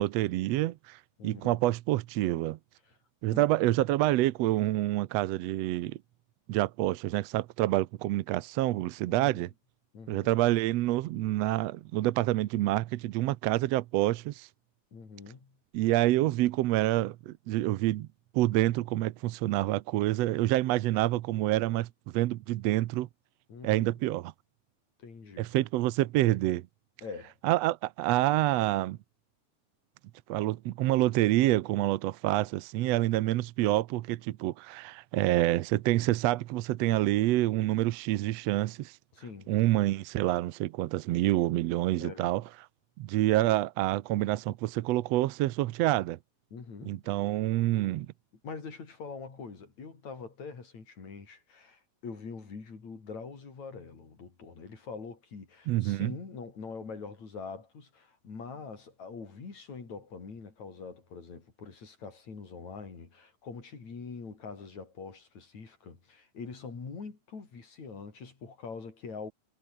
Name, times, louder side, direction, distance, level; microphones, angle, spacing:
voice 1, 0.0-2.6 3.2-6.0 6.5-9.5 10.1-14.5 15.7-18.1 18.3-23.1 23.6-24.3 25.4-26.7 27.4-29.0 30.3-39.0 39.5-42.4 43.0-46.2 46.9-48.1 55.7-56.1, right 16 dB, 75° right, 1.6 m, -27 dB
voice 2, 1.2-1.6 2.9-3.0 3.3-3.8 9.1-9.5 9.9-10.3 14.9-15.6 23.5-23.9 25.0-25.5 27.0-27.3 39.1-39.5 42.0-42.3 46.5-47.0 48.4-69.3, left 4 dB, 60° left, 6.0 m, -44 dB
omnidirectional pair, 3.6 m